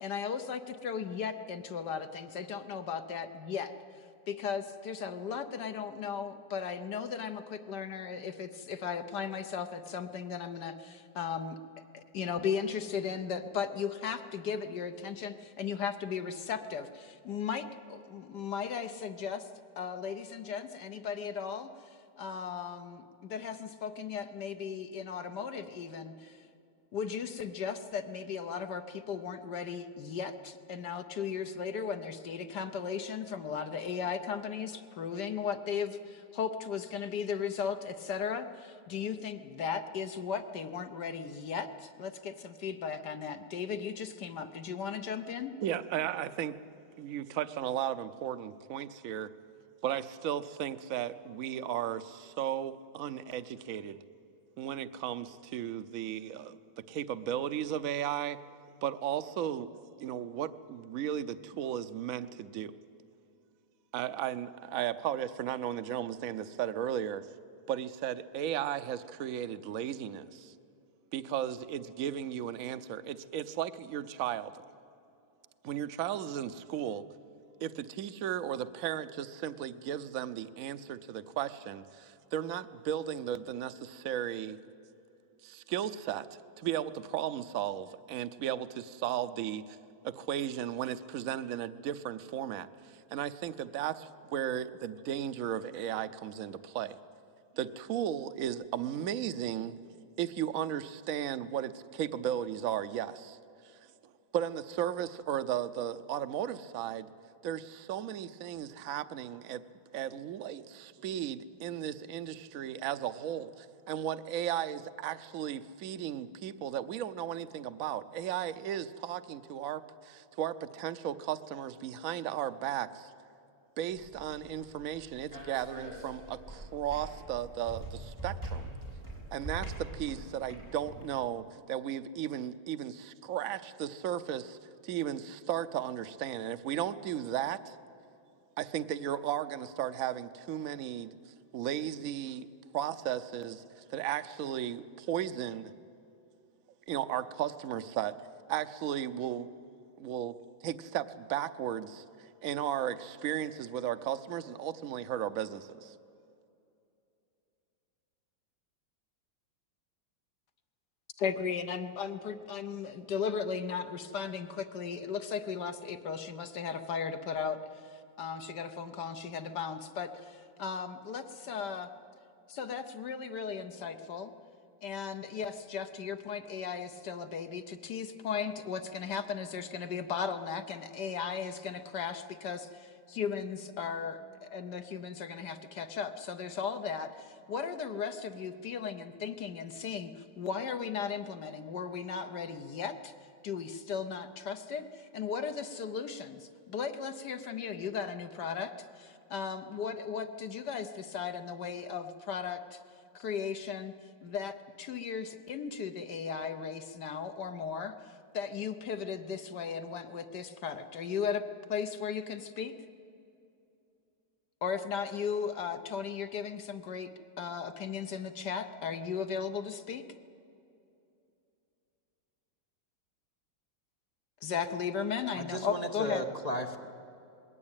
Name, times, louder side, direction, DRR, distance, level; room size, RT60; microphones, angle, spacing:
voice 1, 0.0-11.6 11.9-19.5 19.8-26.5 26.9-45.6 161.2-171.9 172.5-174.3 174.8-193.1 193.4-202.8 203.1-203.9 204.2-211.4 211.7-212.7 214.6-217.1 217.4-220.0 224.4-226.2, left 6 dB, 65° left, 9 dB, 1.3 m, -36 dB
voice 2, 45.6-46.6 47.0-49.3 49.8-54.0 54.6-56.6 56.9-58.4 58.8-59.7 60.0-62.8 63.9-67.3 67.7-70.5 71.1-74.5 75.6-77.0 77.6-84.6 85.4-86.3 86.6-89.6 90.0-92.7 93.1-97.0 97.5-99.8 100.2-103.4 104.3-107.1 107.4-109.6 109.9-123.1 123.8-128.7 129.3-134.6 134.8-137.7 138.6-141.1 141.5-142.5 142.7-143.6 143.9-145.7 146.9-148.2 148.5-149.5 150.0-150.4 150.6-152.0 152.4-155.9, right 10 dB, 70° right, 10 dB, 0.8 m, -35 dB
sound 1, 123.9-131.0, right 1 dB, 10° right, 5.9 m, -43 dB
voice 3, 225.3-226.8, equal, 25° left, 3 dB, 1.0 m, -35 dB
20.5 x 17.0 x 9.0 m, 2.6 s
omnidirectional pair, 2.2 m